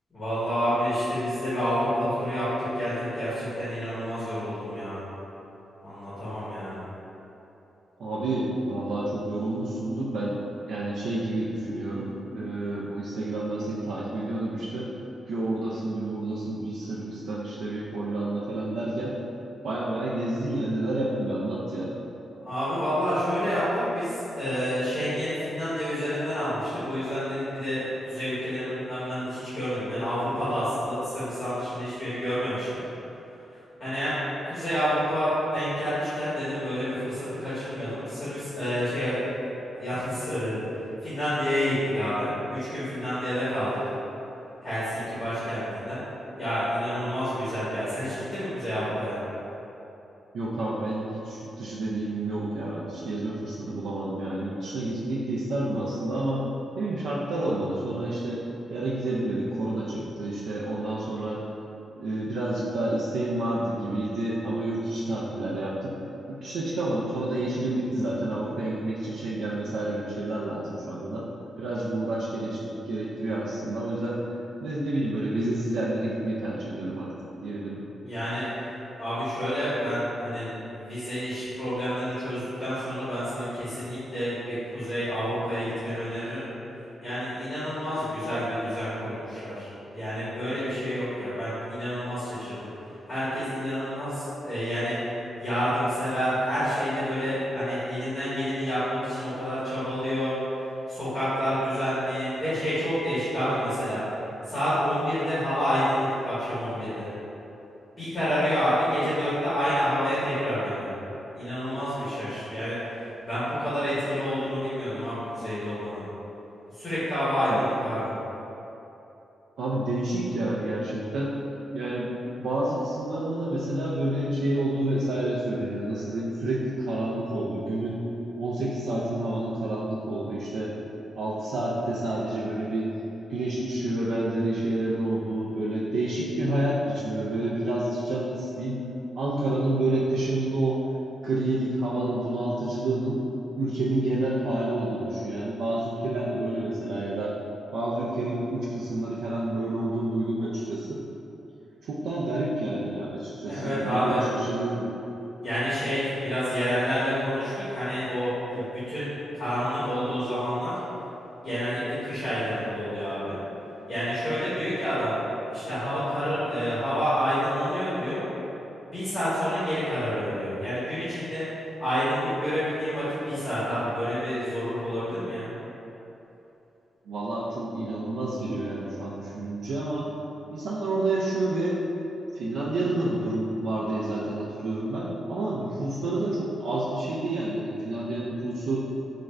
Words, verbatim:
Vallahi abi işte biz de bir Avrupa turu yaptık geldik. Gerçekten inanılmaz yoruldum ya. Anlatamam yani. Abi vallahi çok yorulmuşsundur. Ben yani şey gibi düşünüyorum. Ee, bu Instagram'dan seni takip ediyordum işte. Bir oradasın, bir buradasın, bir Sırbistan işte bir Hollanda falan derken baya baya gezdin ya. Neler yaptın bir anlat ya. Abi vallahi şöyle yaptık. Biz e, Schengen'i Finlandiya üzerinden almıştık. O yüzden dedik bir de kuzey ülkelerini bilmem ben hiç görmedim. Yani Avrupa'da aslında Sırbistan dışında hiçbir yeri görmemiştim. Hani hem Kuzey Avrupa denk gelmişken dedim böyle bir fırsatı kaçırmayalım. Sırbis e, şey yalnız e, Finlandiya'ya gittik abi. Üç gün Finlandiya'da kaldık. Helsinki başkentinde. Ya inanılmaz güzel bir yer. Sen hiç gittin mi Kuzey Avrupa'ya? Yok abi ben hiç yurt dışı deneyimim yok ya. Hiç gezme fırsatı bulamadım yani. Yurt dışına gitmeyi de isterdim aslında ama ne bileyim şartlar olmadı. Sonra işte bir ara gidelim dedik. Korona çıktı. İşte ondan sonra e, birazcık daha isteğim vardı gibiydi ama yurt içi tatiller yaptık. Yurt dışına çıkamadım. Sonra da yeşilim bitti zaten. Avrupa'ya gitmek için Schengen vesaire gibi şeyler lazım şu anda. Birazcık uğraş gereç- gerektiriyor aslında. O yüzden ne, ne bileyim böyle vizesiz yerlere gitmeyi tercih ediyorum artık diyebilirim. Yani abi şöyle ben hani vize iş problemlerini çözdükten sonra ben sana kesinlikle bir Kuzey Avrupa'ya gitmeni öneririm. Yani inanılmaz güzel bir düzen kurmuşlar. Yani böyle bir şey yok ya. Ben inanılmaz şaşırdım. Herkes inanılmaz e, yani yardımsever. Her şeyde böyle hani elinden geleni yapmak için o kadar çabalıyor. Sokaklar düzenli ve şey çok değişik abi mesela. Saat on birde hava aydınlık akşam on birde. Bir kararıyor abi gece dörtte aynı havaya tekrar dönüyor. İnanılmaz bir şaş. Yani ben bu kadar etkili olduğunu bilmiyordum abi kuzeyde olmanın. Sürekli hava aydınlık abi. Abi değişik ya gerçekten. Yani bazı kısımlarında da mesela böyle şey olduğu vesaire söyleniyor. Nasıl diyeyim? Sürekli karanlık olduğu. Günün on sekiz saatinin havanın karanlık olduğu. İşte altı saatte sadece böyle bir güneş ışığı ve benzeri şeylerin olduğu. Böyle değişik bir hayat biçimi. Böyle birazcık nasıl diyeyim? Ankara'nın böyle kışının o grilik havanın bunaltıcılığının ülkenin genel hali olduğunu düşün. Yani bazı ülkelerde öyle mesela ya da bazı ülkenin uç kısımları falan böyle olduğunu duydum açıkçası. Çok daha garip yani ya Evet açıkçası. Ben de abi. şaşırıyorum. Yani şey biraz yerellerle konuştuk. Hani o e, bütün karanlık olduğu zamanlar genellikle kış aylarında oluyor abi. Yani şöyle diyor ki adam işte hava karı, e, hava aydınlanıyor diyor. Bir saat sonra geri kararıyor diyor. Yani gün içinde aydınlık görebildiğim vakit bir saat abi. Böyle bir zorluk olabilir mi ya? Valla çok inanılmaz geliyor yani şu an düşününce ama insanlar orada yaşıyor ve Finlandiya'da da bu durum var diye zaten hatırlıyorum ben. Ama nüfusları da çok az bir şey değil yani. Finlandiya'nın nüfusu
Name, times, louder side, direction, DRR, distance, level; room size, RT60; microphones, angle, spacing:
voice 1, 0.1-5.1 5.8-6.8 22.4-32.8 33.5-39.2 39.7-40.6 41.0-43.8 44.6-46.0 46.4-49.2 78.0-78.4 79.0-86.4 87.0-92.7 93.1-94.9 95.4-100.3 100.9-104.0 104.4-107.1 108.0-110.9 111.3-112.7 113.2-116.0 116.8-118.1 153.4-154.2 155.4-160.8 161.4-163.4 163.9-165.2 165.5-168.2 168.9-171.4 171.8-175.5, equal, 20° left, -14 dB, 1.0 m, -29 dB
voice 2, 8.0-10.4 10.7-14.9 15.3-19.2 19.6-22.0 50.3-56.5 56.8-58.4 58.7-61.4 62.0-65.9 66.3-71.3 71.6-74.2 74.6-77.1 77.4-77.8 117.5-117.7 119.6-121.4 121.7-122.1 122.4-128.0 128.4-130.7 131.2-132.9 133.3-138.8 139.1-140.8 141.2-143.2 143.6-147.4 147.7-151.0 151.8-154.9 177.1-180.1 180.5-181.8 182.3-188.9, right 1 dB, 85° right, -6 dB, 0.4 m, -29 dB
3.4 x 2.4 x 3.1 m, 3.0 s
wide cardioid pair, 170°, 0 cm